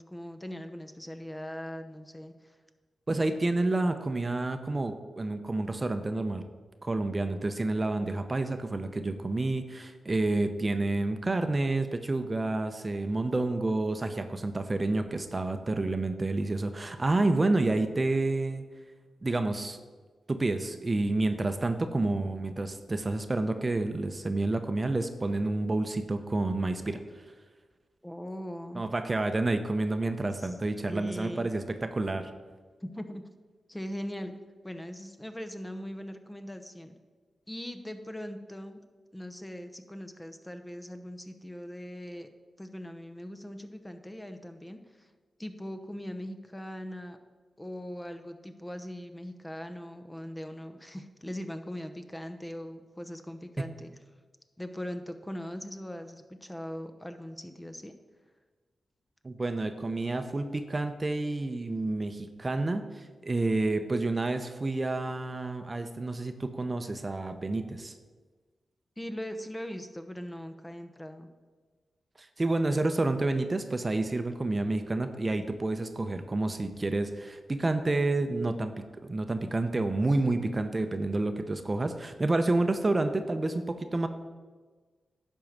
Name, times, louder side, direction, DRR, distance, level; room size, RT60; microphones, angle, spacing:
voice 1, 0.0-2.6 28.0-28.8 30.3-30.5 30.8-31.5 32.8-33.2 33.7-34.3 34.6-36.9 37.5-38.8 39.1-42.3 42.6-45.1 45.4-47.2 47.6-53.9 54.6-57.9 69.0-71.3, equal, 15° left, 8 dB, 0.8 m, -40 dB
voice 2, 3.1-6.4 6.8-18.6 19.2-19.8 20.3-27.0 28.7-32.3 53.6-53.7 59.2-67.9 72.2-78.7 79.0-84.1, right 2 dB, 30° right, 8 dB, 0.7 m, -29 dB
10.5 x 4.6 x 7.3 m, 1.4 s
cardioid pair, 65°, 0 cm